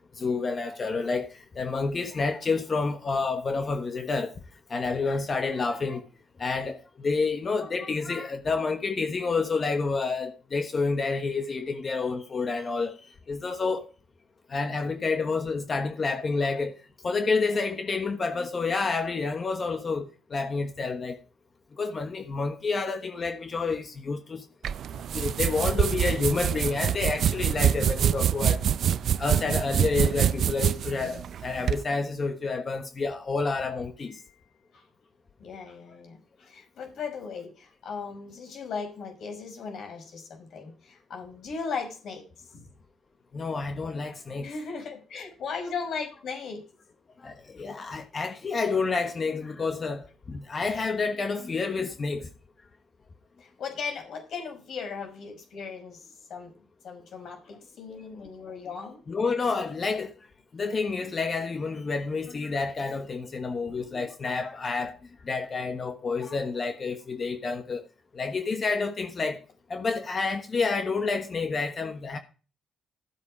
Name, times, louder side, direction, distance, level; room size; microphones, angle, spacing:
voice 1, 0.1-4.4 4.7-6.0 6.4-13.9 14.5-16.7 17.0-21.2 21.7-24.4 25.1-28.6 29.2-34.2 43.3-44.5 47.2-52.3 59.1-60.1 60.5-65.0 65.2-67.9 68.1-69.4 69.7-72.2, left 4 dB, 40° left, 1.4 m, -29 dB
sound 1, 24.6-31.8, right 9 dB, 65° right, 0.6 m, -25 dB
voice 2, 35.4-42.7 44.4-46.6 47.6-47.7 53.4-56.5 56.8-59.0, left 5 dB, 70° left, 5.9 m, -37 dB
13.0 x 7.9 x 5.0 m
cardioid pair, 90°, 0 cm